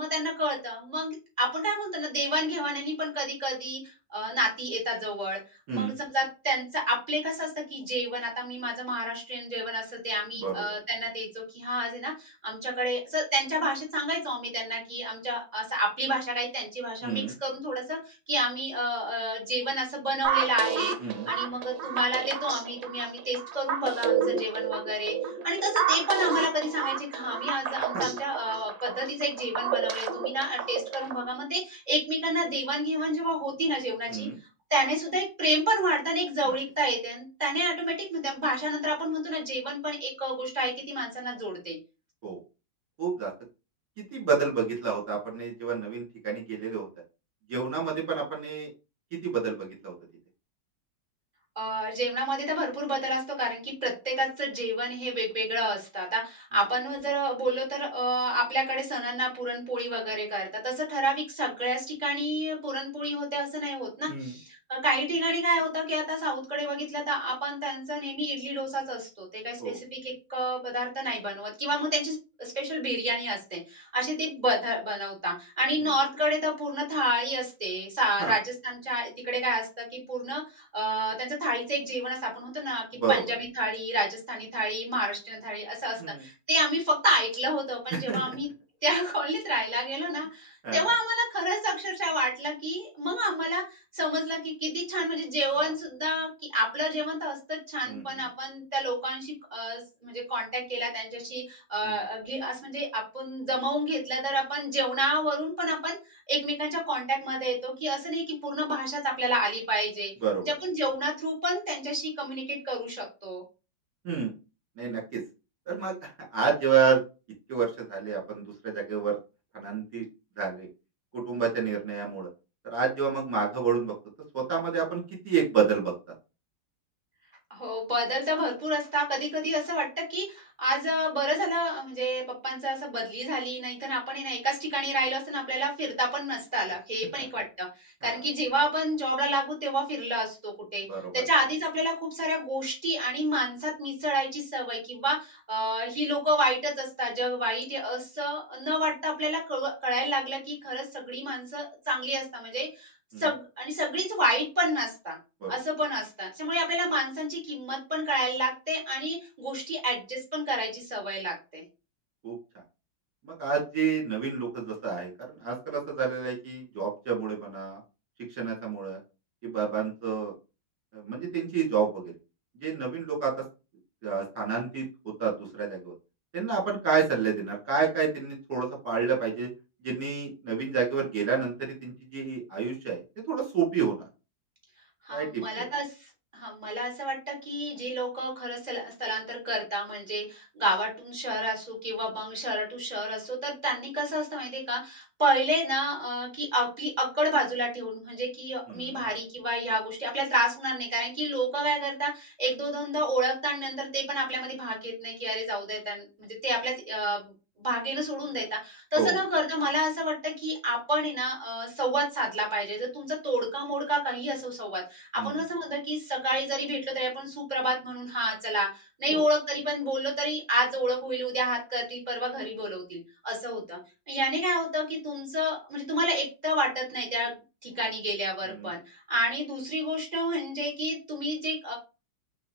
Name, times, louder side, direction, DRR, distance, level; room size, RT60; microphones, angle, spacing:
voice 1, 0.0-5.4 5.7-20.9 21.3-25.1 25.4-34.3 34.7-41.8 51.6-88.5 88.8-110.1 110.4-113.4 127.5-140.9 141.1-152.9 153.2-155.2 155.5-161.6 185.1-185.9 186.3-207.3 207.6-223.8 224.1-227.3 227.6-231.7, right 1 dB, 20° right, -1 dB, 1.8 m, -29 dB
voice 2, 17.0-17.3 21.0-21.3 27.9-28.0 34.1-34.3 42.2-42.4 43.0-43.3 44.0-46.9 47.5-48.7 49.2-49.9 64.1-64.3 69.6-69.8 78.2-78.3 83.0-83.2 86.0-86.2 87.9-88.2 90.6-90.8 95.6-95.7 97.9-98.2 101.8-102.0 110.2-110.5 114.0-114.3 114.8-115.2 115.7-117.0 117.5-119.2 119.5-120.0 120.4-120.7 121.1-122.3 122.6-123.9 124.3-125.9 138.0-138.2 140.9-141.2 153.1-153.2 155.4-155.5 162.2-162.4 163.2-167.8 168.4-169.0 169.4-170.3 170.9-172.1 172.6-173.3 174.0-175.9 176.3-179.5 179.8-183.0 183.3-184.0 185.1-185.4 198.7-198.9 209.0-209.2 215.2-215.4 219.1-219.2 228.6-228.7, right 6 dB, 55° right, -2 dB, 2.5 m, -29 dB
sound 1, 20.2-31.3, right 9 dB, 75° right, 1.4 m, -30 dB
5.7 x 2.9 x 2.8 m, 0.29 s
omnidirectional pair, 2.1 m